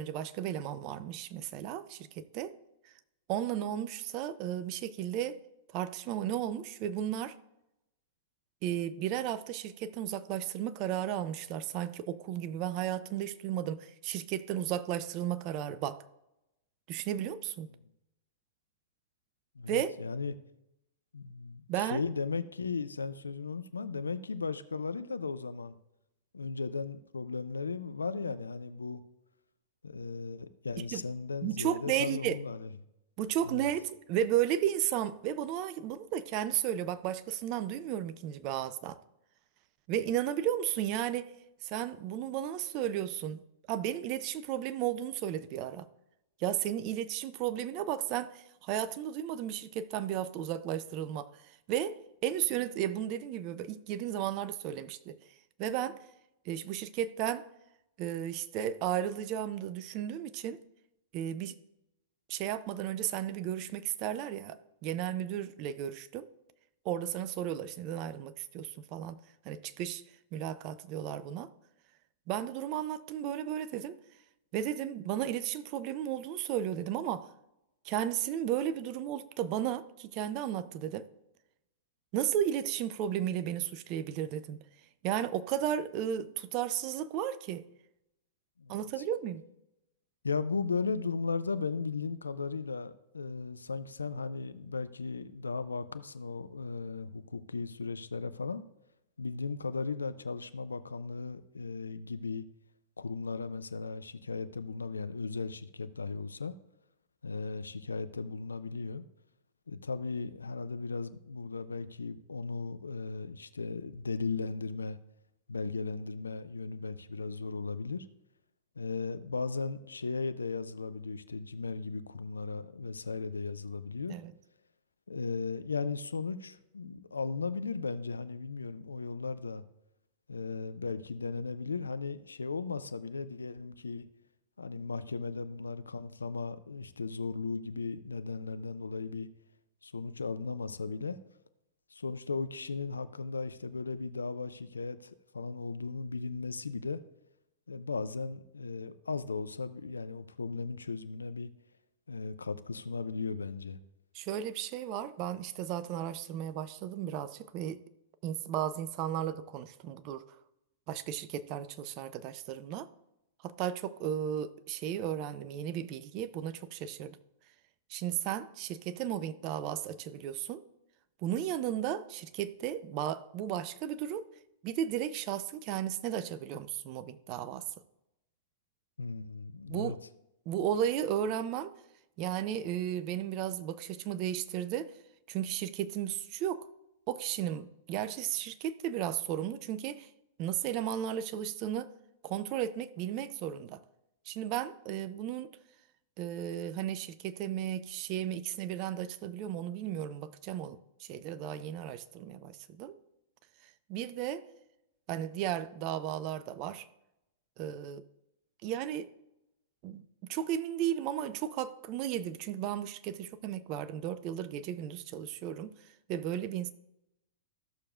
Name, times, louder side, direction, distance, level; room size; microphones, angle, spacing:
voice 1, 0.0-2.5 2.8-2.9 3.3-5.4 5.7-7.4 8.6-16.0 16.9-17.7 19.7-19.9 21.7-22.0 30.9-31.0 31.4-32.4 33.2-39.0 39.9-41.3 41.6-45.9 46.4-55.2 55.6-56.0 56.5-57.4 58.0-60.6 61.1-61.5 62.3-66.3 66.8-70.0 70.3-71.5 72.3-74.0 74.5-77.3 77.8-81.1 82.1-84.6 85.0-87.7 88.7-89.5 124.1-124.3 154.1-157.8 158.2-160.2 160.9-162.9 163.4-167.2 167.9-170.6 171.2-174.3 174.6-177.6 179.7-180.0 180.5-181.7 182.2-184.9 185.3-186.7 187.1-190.1 190.4-191.9 192.2-193.8 194.3-195.5 196.2-203.0 203.6-204.4 205.1-206.9 207.6-208.0 208.6-209.1 209.8-210.0 210.3-215.7 216.1-216.7, right 11 dB, 45° right, 0.5 m, -34 dB
voice 2, 19.6-20.3 21.1-25.8 26.3-29.0 29.8-32.7 33.4-33.7 88.6-88.8 90.2-98.6 99.2-102.4 103.0-106.6 107.2-109.0 109.7-115.0 115.5-118.1 118.8-124.2 125.1-129.6 130.3-134.1 134.6-139.3 139.8-141.2 141.9-147.0 147.7-151.5 152.1-153.8 179.0-180.0, left 4 dB, 80° left, 0.4 m, -36 dB
14.5 x 6.5 x 2.5 m
figure-of-eight pair, 100°, 0 cm